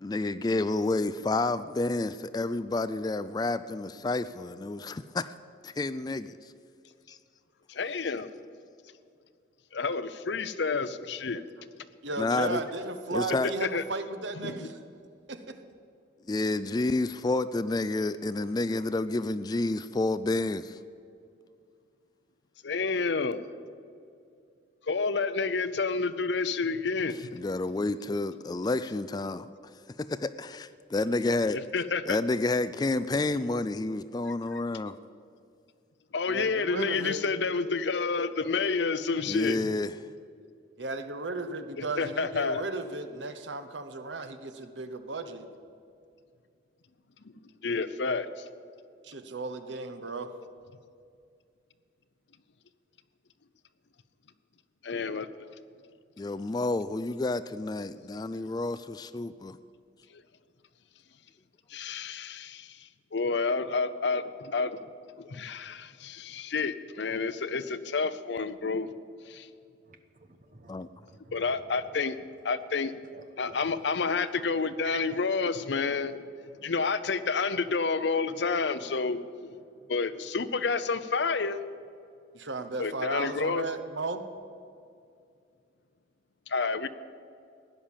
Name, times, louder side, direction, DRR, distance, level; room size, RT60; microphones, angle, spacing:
voice 1, 0.0-5.3 5.6-6.5 7.1-7.2 12.2-12.6 13.1-13.5 16.3-20.8 27.3-29.5 30.0-31.6 32.1-35.0 39.3-39.9 56.2-59.6 70.7-70.9, left 2 dB, 20° left, 14 dB, 0.3 m, -29 dB
voice 2, 7.7-8.3 9.7-11.4 13.3-13.8 14.4-14.7 22.6-23.4 24.9-27.2 31.5-32.2 34.5-34.6 36.1-39.7 42.0-42.6 47.2-47.3 47.6-48.4 54.8-55.3 60.1-60.2 61.7-62.8 63.1-64.8 65.2-68.9 69.3-69.5 71.3-72.2 72.4-72.9 73.4-76.2 76.6-79.2 79.9-81.6 82.8-83.6 86.5-86.9, left 4 dB, 70° left, 13 dB, 0.7 m, -29 dB
voice 3, 12.0-14.8 15.3-15.6 36.3-37.2 40.8-45.5 49.0-50.3 82.3-84.2, right 3 dB, 75° right, 9 dB, 1.1 m, -35 dB
voice 4, 69.9-71.5 71.8-72.0 73.1-73.8 74.8-75.0, right 4 dB, 45° right, 8 dB, 1.1 m, -48 dB
16.0 x 10.0 x 7.3 m, 2.3 s
head